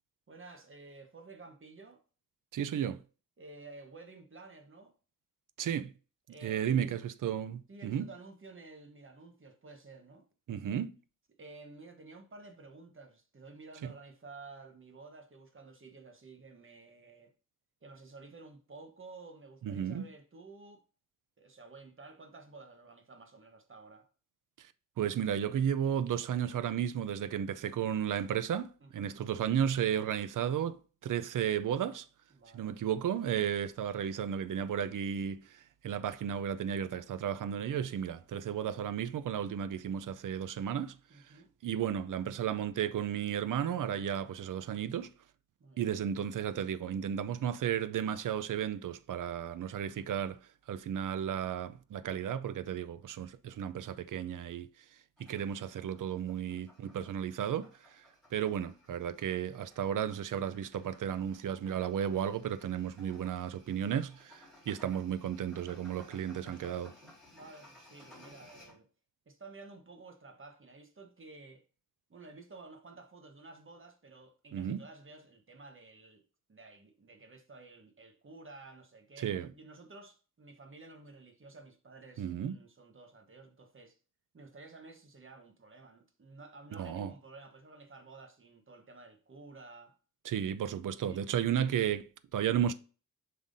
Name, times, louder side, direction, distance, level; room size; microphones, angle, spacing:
voice 1, 0.3-2.0 3.4-4.9 6.3-6.9 7.7-10.3 11.4-17.3 17.8-20.8 21.4-24.1 28.8-29.2 32.3-32.8 41.1-41.5 45.6-46.0 67.3-68.9 69.3-71.6 72.1-76.2 76.5-84.0 84.3-89.9 91.0-91.3, right 3 dB, 40° right, 1.1 m, -52 dB
voice 2, 2.5-3.0 5.6-5.9 6.4-8.1 10.5-11.0 19.6-20.1 24.6-24.7 25.0-32.1 32.5-41.0 41.2-41.3 41.6-45.1 45.8-50.4 50.7-54.7 55.2-58.0 58.3-66.9 74.5-74.8 79.2-79.5 82.2-82.6 86.7-87.1 90.2-92.7, right 9 dB, 70° right, 0.5 m, -33 dB
sound 1, 55.2-68.8, left 1 dB, ahead, 3.6 m, -59 dB
7.3 x 5.7 x 2.6 m
wide cardioid pair, 120°, 33 cm